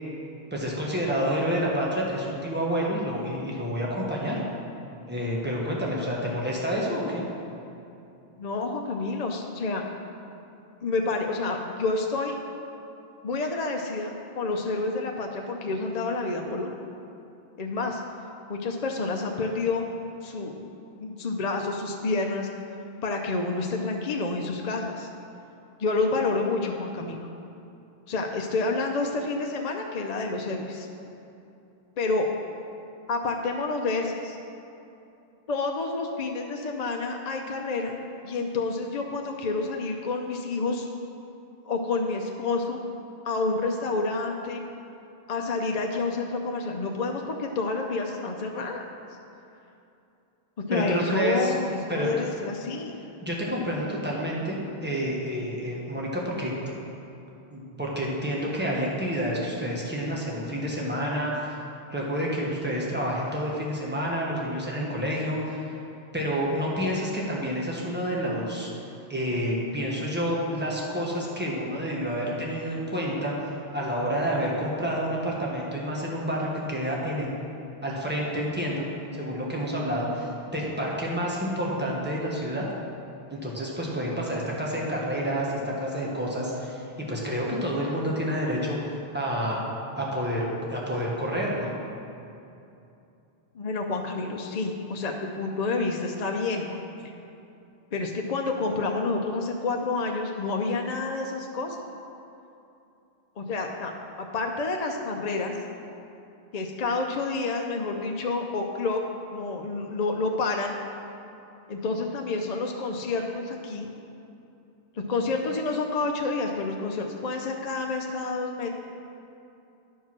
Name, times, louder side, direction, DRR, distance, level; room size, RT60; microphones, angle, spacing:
voice 1, 0.5-4.4 5.1-7.2 50.7-51.6 51.9-52.1 53.2-56.7 57.5-61.6 61.9-65.7 66.1-68.7 69.1-73.3 73.7-77.3 77.8-78.9 79.1-82.6 83.3-89.6 89.9-91.7, equal, 10° right, -4 dB, 1.3 m, -29 dB
voice 2, 8.4-9.8 10.8-12.4 13.2-16.8 17.6-18.0 18.5-19.9 20.2-20.6 21.0-22.5 23.0-25.1 25.8-27.2 28.1-30.9 32.0-32.3 33.1-34.4 35.5-38.0 38.2-40.9 41.6-42.8 43.2-44.6 45.3-48.8 50.7-52.9 93.5-97.1 97.9-101.8 103.4-103.9 104.2-105.5 106.5-109.0 109.3-110.7 111.7-113.9 114.9-118.7, left 3 dB, 50° left, 2 dB, 0.6 m, -29 dB
11.0 x 4.6 x 6.0 m, 2.7 s
omnidirectional pair, 1.0 m